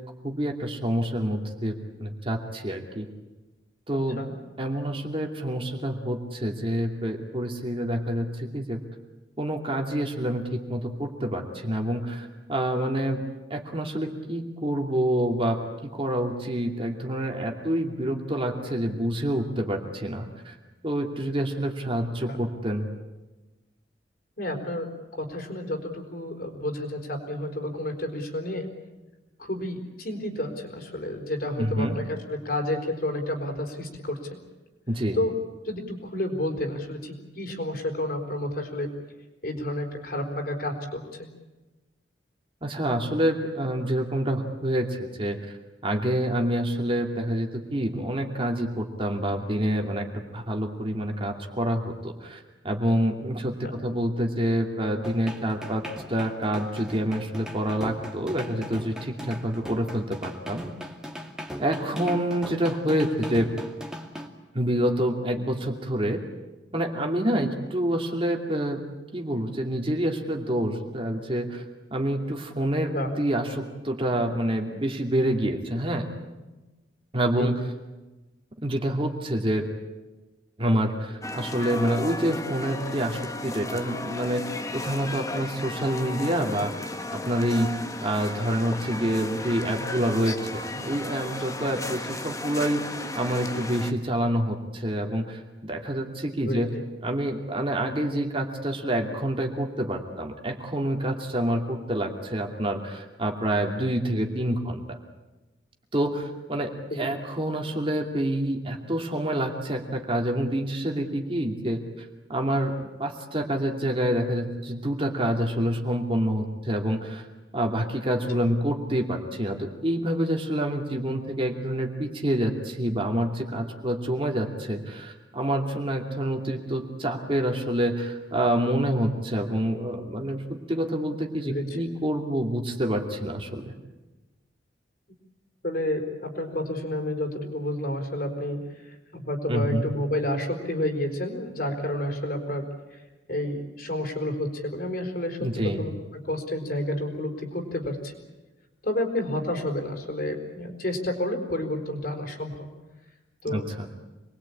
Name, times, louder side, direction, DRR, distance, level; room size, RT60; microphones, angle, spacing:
voice 1, 0.2-3.1 3.9-4.2 4.6-8.8 9.4-13.2 13.5-15.6 15.9-20.5 20.8-22.9 31.6-32.0 34.9-35.2 42.6-45.6 45.8-53.5 53.8-55.8 56.1-60.6 61.6-63.5 64.5-66.2 66.7-68.9 69.1-71.6 71.9-76.1 77.1-77.7 78.6-79.7 80.6-86.7 87.1-87.7 88.0-92.8 93.1-96.7 97.0-105.0 105.9-111.8 112.3-117.2 117.5-133.7 139.5-139.9 145.4-145.8 153.5-153.9, right 1 dB, 30° right, 2 dB, 2.6 m, -27 dB
voice 2, 24.4-28.7 29.4-34.4 35.1-35.3 35.6-38.9 39.4-41.3 53.6-53.7 72.9-73.1 77.4-77.5 96.4-96.8 106.9-107.1 131.4-131.8 135.6-138.6 139.1-143.0 143.3-145.9 146.2-148.1 148.8-152.7 153.4-153.6, left 1 dB, 55° left, 4 dB, 4.4 m, -30 dB
sound 1, 55.0-64.3, equal, 5° right, 2.3 m, -39 dB
sound 2, 81.2-93.9, left 2 dB, 20° left, 1.5 m, -35 dB
26.5 x 21.5 x 8.7 m, 1.1 s
head